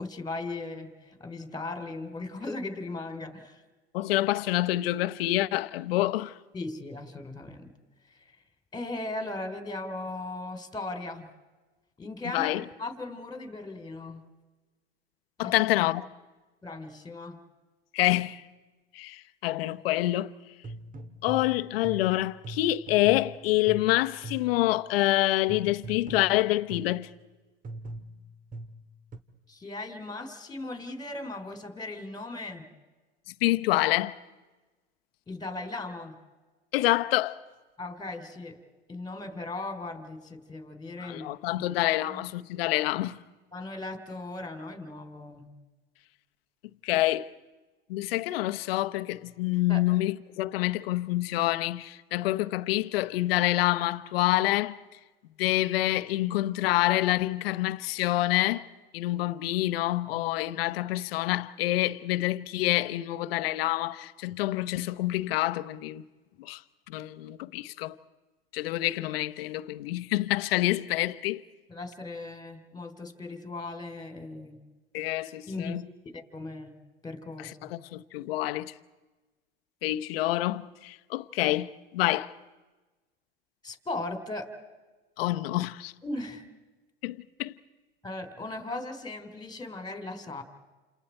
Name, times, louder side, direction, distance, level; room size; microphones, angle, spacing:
voice 1, 0.0-3.6 6.5-7.7 8.7-11.3 12.0-14.2 15.4-15.6 16.6-17.4 29.5-32.7 35.3-36.2 37.8-38.6 38.9-41.6 42.1-42.3 43.5-45.5 49.7-49.8 71.7-74.6 75.5-75.8 76.1-76.7 77.0-77.7 83.6-84.5 86.0-86.5 88.0-90.4, left 2 dB, 15° left, 3.3 m, -38 dB
voice 2, 3.9-6.3 12.3-12.6 15.4-16.1 17.9-18.4 18.9-20.3 21.2-27.1 33.4-34.2 36.7-37.4 41.0-43.2 46.8-47.3 47.9-54.8 55.4-58.7 58.9-66.0 66.4-66.6 66.9-67.9 68.5-71.4 74.9-75.8 77.4-78.7 79.8-82.3 85.2-85.9 87.0-87.5, left 16 dB, 80° left, 0.9 m, -27 dB
sound 1, 20.6-24.7 25.5-27.1 27.6-29.2, right 2 dB, 25° right, 1.8 m, -42 dB
29.5 x 27.5 x 4.4 m
hypercardioid pair, 105°, 30 cm